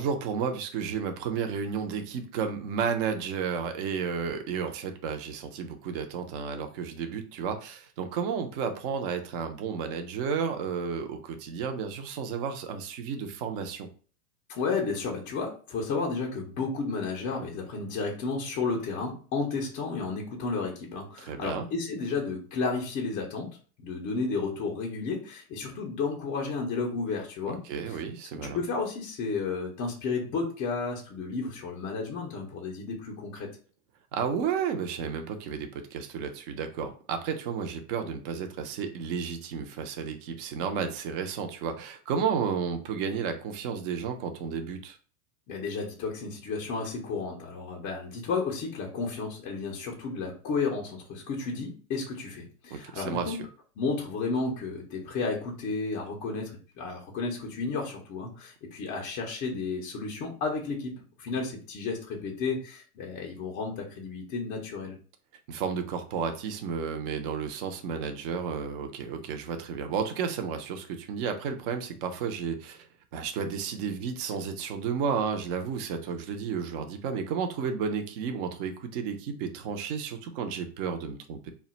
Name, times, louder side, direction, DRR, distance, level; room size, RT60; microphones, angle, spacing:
voice 1, 0.0-13.9 21.2-21.7 27.6-28.6 34.1-45.0 52.7-53.4 65.5-72.9 73.1-81.5, right 6 dB, 40° right, 5 dB, 0.4 m, -32 dB
voice 2, 14.5-23.5 23.8-27.6 27.9-28.0 28.3-33.5 45.5-53.4 53.8-60.9 61.2-65.0, left 4 dB, 25° left, -1 dB, 0.3 m, -32 dB
2.3 x 2.1 x 3.8 m, 0.40 s
supercardioid pair, 140°, 44 cm